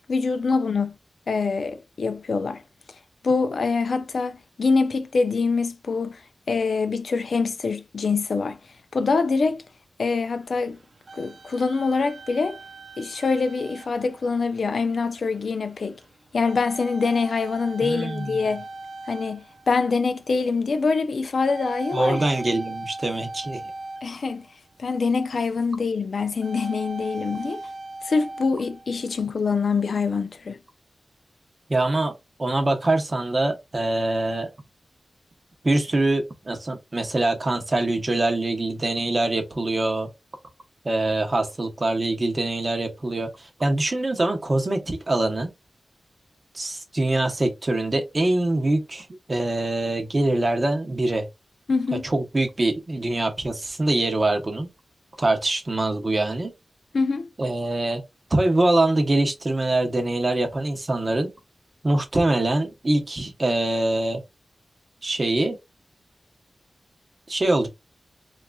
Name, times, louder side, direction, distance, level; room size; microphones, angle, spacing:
voice 1, 0.1-1.0 1.3-2.6 3.2-6.2 6.5-8.6 8.9-9.6 10.0-10.8 11.1-12.6 13.0-16.0 16.3-18.7 19.1-22.2 24.0-24.5 24.8-27.6 28.0-30.6 51.7-52.1 56.9-57.3, left 4 dB, 75° left, 0.3 m, -24 dB
sound 1, 10.3-24.8 26.3-29.6, right 2 dB, 80° right, 0.6 m, -40 dB
voice 2, 17.8-18.4 21.9-23.6 31.7-32.1 32.4-34.5 35.6-40.1 40.8-45.5 46.5-51.3 51.9-54.7 55.2-56.5 57.4-58.0 58.3-61.3 61.8-64.2 65.0-65.6 67.3-67.7, right 2 dB, 35° right, 0.7 m, -24 dB
3.0 x 2.4 x 2.2 m
wide cardioid pair, 95°, 0 cm